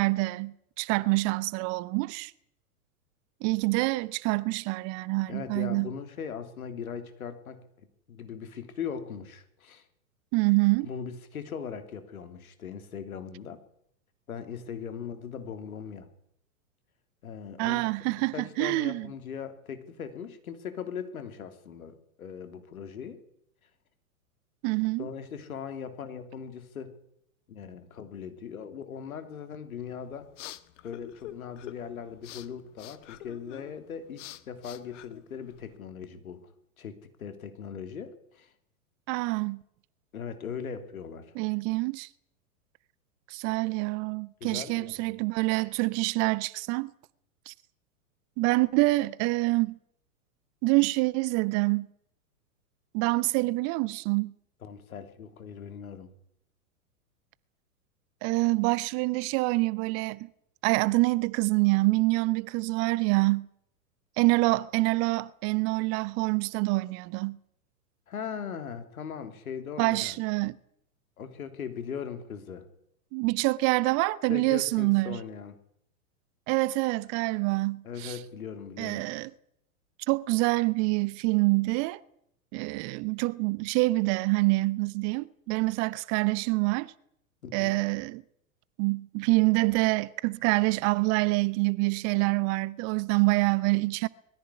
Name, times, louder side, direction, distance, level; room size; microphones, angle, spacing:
voice 1, 0.0-2.3 3.4-5.9 10.3-10.9 17.6-19.1 24.6-25.1 39.1-39.6 41.3-42.1 43.3-46.9 47.5-47.6 48.4-49.8 50.6-51.9 52.9-54.3 58.2-60.3 60.6-63.5 64.2-67.4 69.8-70.6 73.1-75.2 76.5-78.2 78.8-79.3 80.1-82.0 82.5-86.9 87.5-88.2 88.8-94.1, right 23 dB, 35° right, 0.9 m, -26 dB
voice 2, 5.3-7.6 8.1-9.8 10.8-13.6 14.3-16.1 17.2-23.2 25.0-26.9 27.5-30.3 30.8-36.5 36.8-38.5 40.1-41.3 44.4-45.2 54.6-56.1 68.1-70.2 71.2-72.7 74.3-75.6 77.8-79.1 87.4-87.8, left 7 dB, 70° left, 3.3 m, -39 dB
sound 1, 29.9-35.8, left 14 dB, 55° left, 1.6 m, -47 dB
21.0 x 15.0 x 9.9 m
hypercardioid pair, 105°, 43 cm